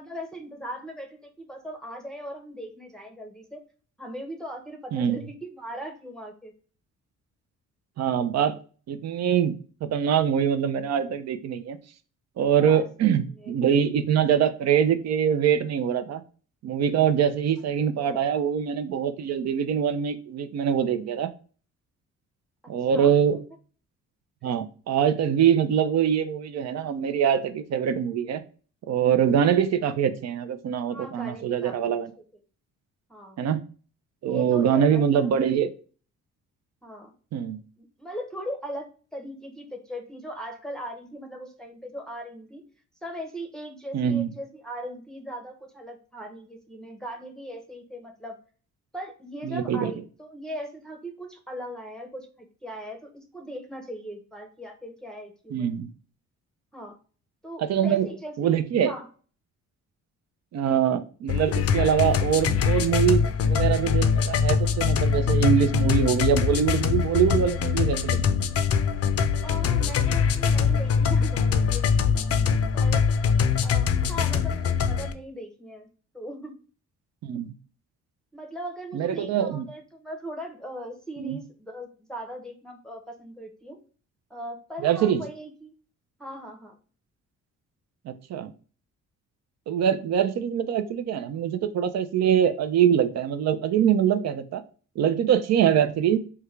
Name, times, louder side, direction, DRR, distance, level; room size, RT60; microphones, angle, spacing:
voice 1, 0.0-3.6 4.0-6.5 12.5-12.9 13.4-13.6 17.8-18.3 22.9-23.4 30.9-32.0 33.1-33.4 34.2-35.3 36.8-37.1 37.8-42.6 43.0-48.4 48.9-55.7 56.7-57.0 57.4-59.1 69.4-73.0 73.6-75.9 76.1-76.6 78.3-83.8 84.3-85.7 86.2-86.7, equal, ahead, 2 dB, 0.7 m, -39 dB
voice 2, 8.0-8.6 8.9-11.8 12.4-16.2 16.6-21.3 22.7-23.4 24.4-28.4 28.9-32.1 33.4-33.6 34.2-35.7 37.3-37.6 43.9-44.3 49.4-49.9 55.5-55.9 57.6-58.1 58.4-58.9 60.5-68.4 77.2-77.5 78.9-79.6 81.2-81.4 84.8-85.2 88.1-88.5 89.7-94.6 95.0-96.2, right 8 dB, 60° right, 11 dB, 0.5 m, -24 dB
sound 1, 61.3-75.1, left 6 dB, 50° left, 0.5 m, -23 dB
3.5 x 2.2 x 3.1 m, 0.40 s
cardioid pair, 90°, 30 cm